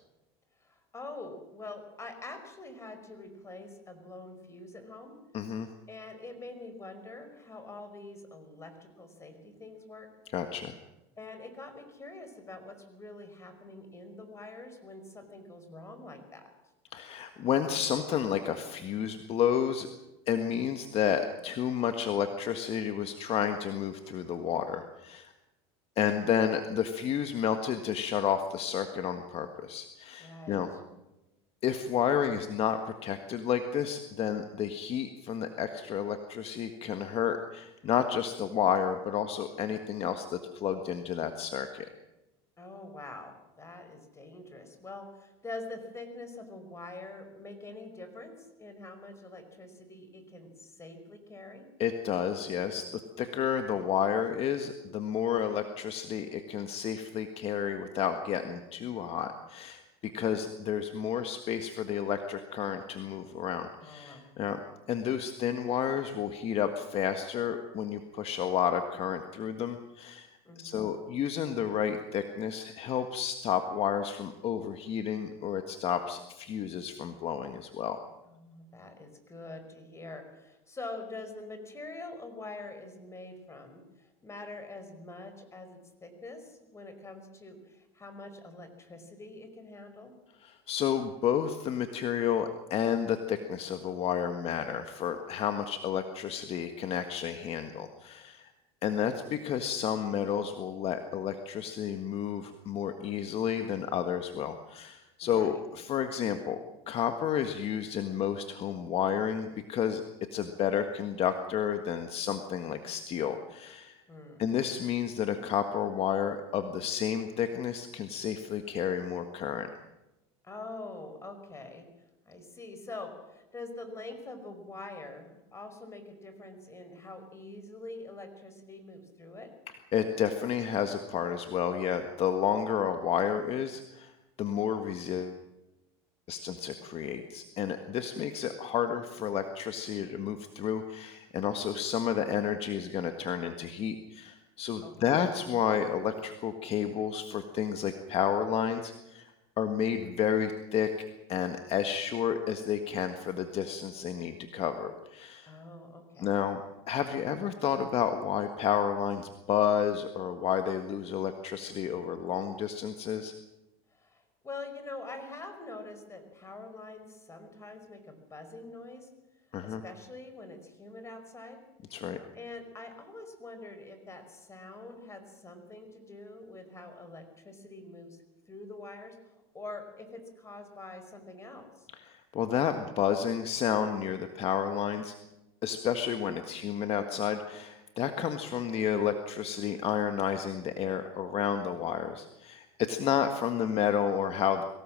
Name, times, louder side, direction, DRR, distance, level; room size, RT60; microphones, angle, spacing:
voice 1, 0.6-5.2 5.9-10.1 11.2-16.4 30.2-30.8 42.6-51.6 63.8-64.3 70.4-70.8 78.2-90.1 105.2-105.6 114.1-114.4 120.4-121.9 122.2-129.5 144.8-145.3 155.4-156.3 163.9-169.1 169.6-171.6 172.3-178.2 178.5-179.2 179.5-181.9, left 2 dB, 20° left, 7 dB, 5.1 m, -45 dB
voice 2, 5.3-5.7 10.3-10.8 16.9-19.9 20.3-25.3 26.0-30.7 31.6-41.9 51.8-64.6 64.9-70.3 70.5-78.0 90.4-98.5 98.8-106.6 106.9-110.0 110.3-114.0 114.4-119.7 129.9-135.4 136.3-149.3 149.6-150.9 151.3-155.5 156.2-156.6 156.9-163.3 169.5-169.8 171.9-172.2 181.9-185.2 185.6-194.6, left 9 dB, 45° left, 7 dB, 1.6 m, -31 dB
23.5 x 17.5 x 7.6 m, 1.0 s
supercardioid pair, 105°, 14 cm